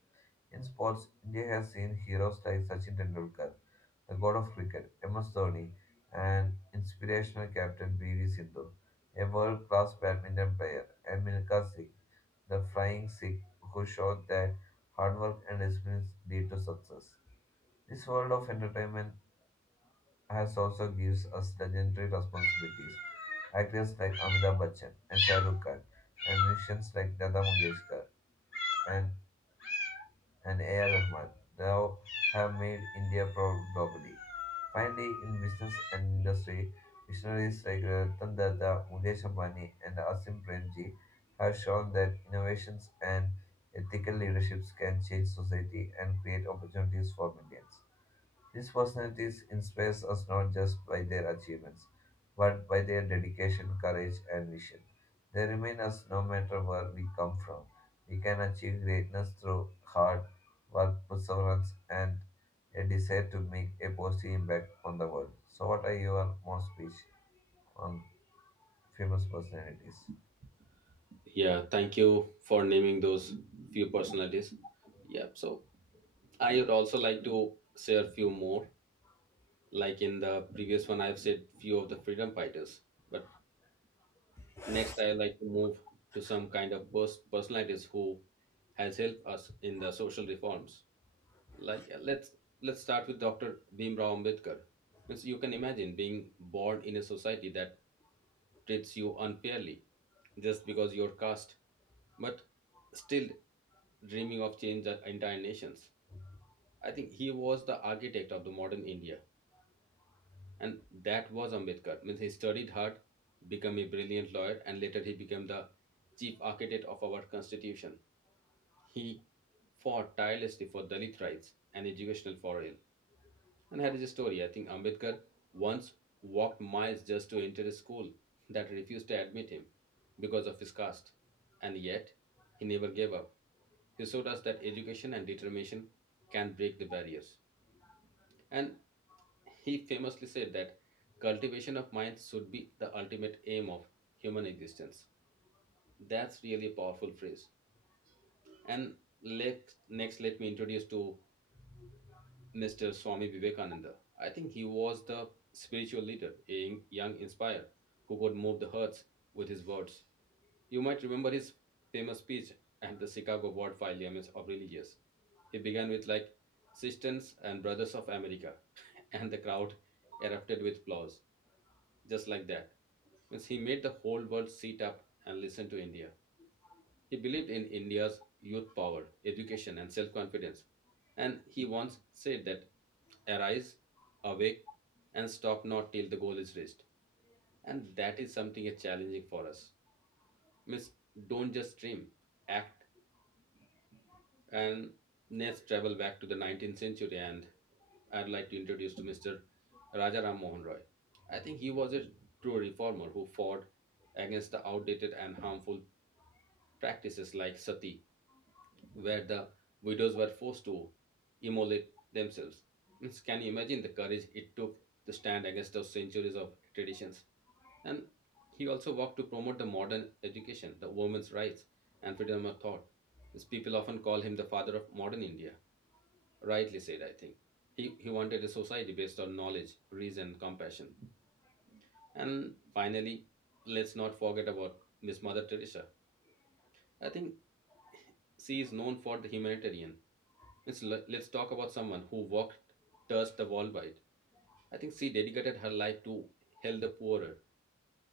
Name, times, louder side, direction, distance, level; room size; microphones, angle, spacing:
voice 1, 0.5-3.6 4.1-5.7 6.1-8.7 9.1-11.9 12.5-13.4 13.6-14.6 15.0-17.1 17.9-19.1 20.3-23.0 23.5-25.8 26.2-28.1 28.9-29.1 30.4-34.2 34.7-40.9 41.4-43.3 43.7-47.7 48.5-51.8 52.4-54.8 55.3-60.3 60.7-62.2 62.7-67.0 67.8-68.1 68.9-70.0 84.6-85.0 86.3-86.4 89.8-89.9 91.5-91.6 151.8-152.2 176.4-176.5 217.6-217.8 232.0-232.1 240.4-240.5, left 2 dB, 15° left, 0.4 m, -35 dB
sound 1, 22.3-23.5 24.1-24.6 25.1-25.6 26.2-26.8 27.4-28.0 28.5-29.0 29.6-30.1 30.8-31.3 32.1-36.0, left 3 dB, 70° left, 1.5 m, -36 dB
voice 2, 71.3-74.6 75.0-75.6 76.4-78.7 79.7-82.8 83.1-83.3 84.7-85.8 86.1-88.2 88.8-90.8 91.6-92.3 92.6-94.6 95.1-97.7 98.7-99.8 100.4-101.5 102.2-102.4 102.9-103.4 104.0-105.9 106.8-109.2 110.6-113.0 113.4-115.7 116.2-118.0 118.9-119.2 119.8-122.8 123.7-125.3 125.5-125.9 126.2-128.1 128.5-129.6 130.2-131.0 131.6-132.1 132.6-133.3 134.0-135.9 136.3-137.3 138.5-138.8 139.5-140.8 141.2-143.9 144.2-145.0 146.0-147.5 148.5-148.9 149.2-151.2 152.5-157.7 158.1-159.0 159.3-160.0 160.7-161.5 161.9-162.5 162.8-164.9 165.5-166.3 166.8-169.8 170.1-171.2 172.0-172.7 173.3-176.1 177.1-180.6 181.2-182.6 183.3-183.7 184.2-184.6 185.1-186.7 187.6-189.7 190.7-190.9 191.2-192.1 192.5-192.7 194.5-194.9 195.3-197.5 198.1-199.4 199.9-200.8 201.3-202.1 202.4-203.7 204.1-205.8 206.8-208.0 208.9-209.5 209.8-210.9 211.4-212.6 213.0-214.8 215.1-217.2 217.8-218.1 218.5-221.6 222.0-222.8 223.3-225.6 226.4-227.3 227.8-231.1 231.7-231.8 232.1-233.2 233.7-235.9 237.0-237.3 237.9-238.0 238.4-239.9 240.7-242.6 243.1-243.9 244.7-246.3 246.6-247.4, right 5 dB, 40° right, 0.5 m, -37 dB
3.1 x 2.5 x 2.5 m
head